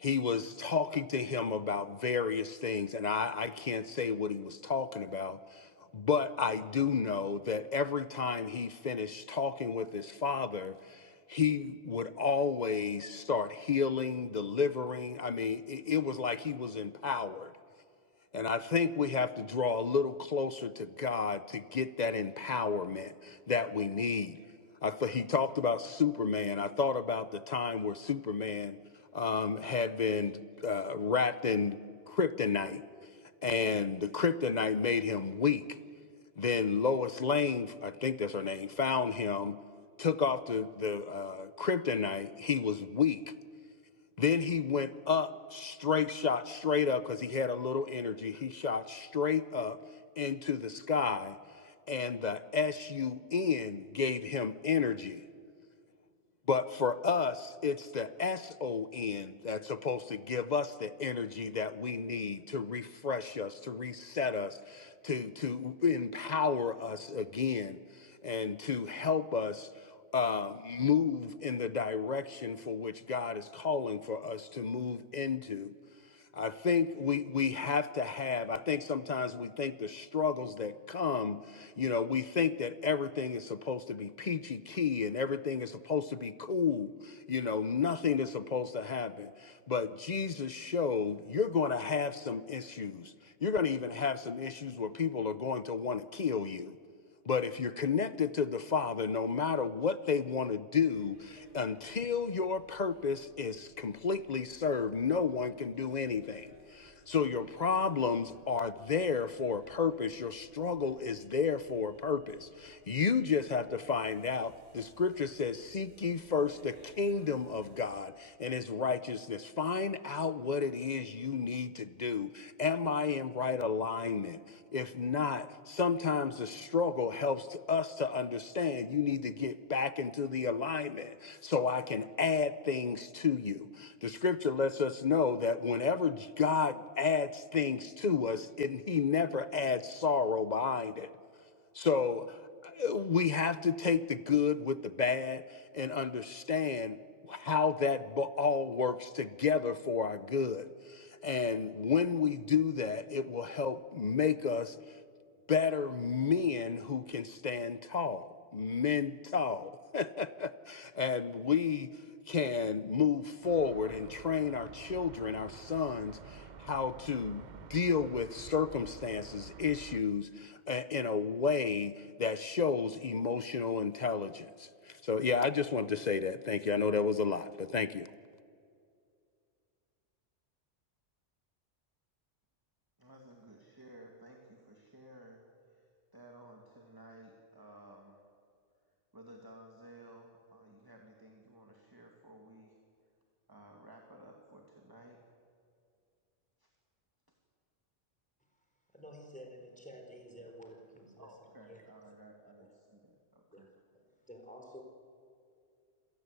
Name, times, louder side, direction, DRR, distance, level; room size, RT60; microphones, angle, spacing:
voice 1, 0.0-17.5 18.3-24.4 24.8-28.8 29.1-31.8 32.1-32.8 33.4-35.8 36.4-39.6 40.0-43.3 44.2-49.8 50.2-51.4 51.9-55.2 56.5-69.7 70.1-75.7 76.3-93.1 93.4-96.8 97.3-141.1 141.7-147.0 147.3-154.8 155.5-161.9 162.3-178.1, left 5 dB, 45° left, 15 dB, 0.7 m, -31 dB
sound 1, 100.9-118.0, equal, 85° right, 5.8 m, -61 dB
sound 2, 163.4-170.0, right 7 dB, 45° right, 0.7 m, -50 dB
voice 2, 183.0-188.2 189.1-192.8 193.5-195.2 196.6-196.7 201.2-202.7 203.0-203.7, right 1 dB, 20° right, 1 dB, 2.3 m, -55 dB
voice 3, 198.9-201.3 201.7-201.8 202.6-202.7 203.5-203.7 204.2-204.8, equal, 5° left, 2 dB, 4.3 m, -51 dB
26.5 x 18.5 x 8.2 m, 2.3 s
omnidirectional pair, 1.2 m